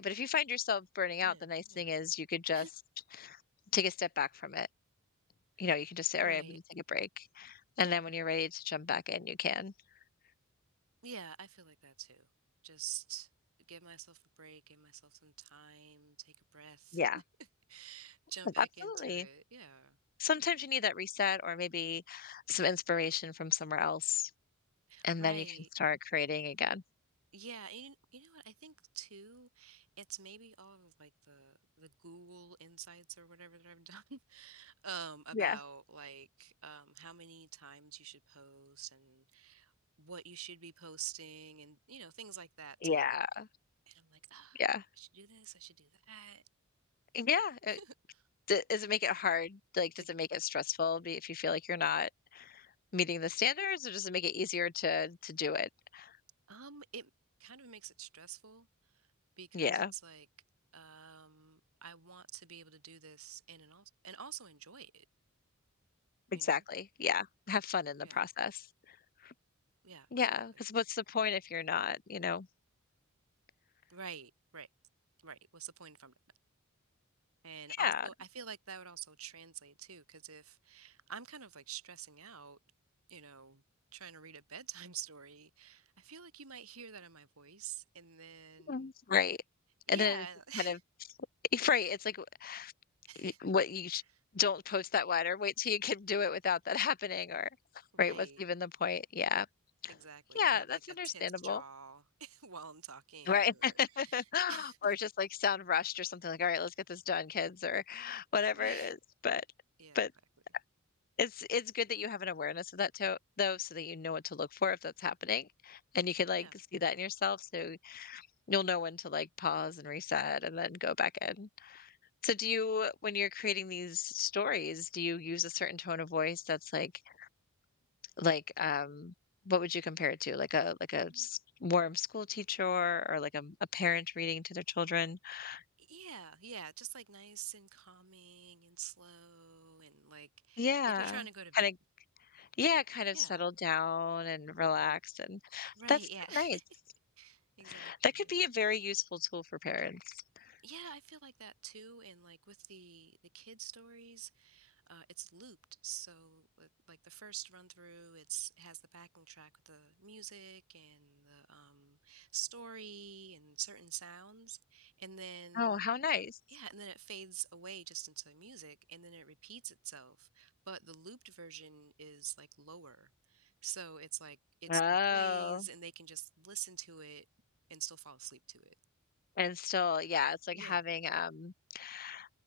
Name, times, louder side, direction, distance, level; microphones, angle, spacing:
voice 1, 0.0-2.7 3.1-3.4 3.7-4.7 5.6-6.6 6.9-9.7 16.9-17.2 18.6-19.3 20.2-24.3 25.0-25.4 25.8-26.8 35.3-35.6 42.8-43.5 44.5-44.8 47.1-47.8 48.5-52.6 52.9-56.1 59.5-59.9 66.3-68.7 69.2-69.3 70.1-72.5 77.8-78.1 88.7-89.4 89.9-90.2 90.5-90.8 91.5-92.7 93.2-94.0 94.3-97.5 98.0-99.5 99.8-99.9 100.3-101.6 103.3-109.0 109.2-109.4 109.9-110.1 111.2-121.9 122.2-126.9 127.2-127.3 128.2-129.1 129.5-135.6 140.6-141.2 141.5-141.7 142.3-146.0 146.3-146.6 147.6-150.2 165.5-166.4 174.7-175.6 179.4-182.3, left 6 dB, 40° left, 0.6 m, -33 dB
voice 2, 1.2-1.9 2.5-2.7 6.2-6.6 11.0-12.3 12.6-13.3 13.7-17.2 17.7-20.0 24.9-25.7 27.3-39.7 40.0-43.1 43.9-44.6 45.0-46.4 47.3-47.4 47.7-47.9 50.0-50.1 56.5-57.1 57.4-58.7 59.4-60.3 60.7-65.0 66.3-66.6 68.0-68.2 69.8-70.4 73.9-74.7 75.2-76.1 77.4-82.6 83.1-83.6 83.9-88.9 89.9-90.8 93.1-93.4 97.9-98.4 99.9-104.9 108.5-108.9 109.8-110.0 116.3-116.5 130.9-131.3 135.8-141.7 143.1-143.4 145.8-146.6 147.2-147.9 150.6-155.6 155.8-165.8 166.5-174.8 175.1-177.2 177.7-178.7 180.5-180.8, right 8 dB, 85° right, 4.7 m, -48 dB
head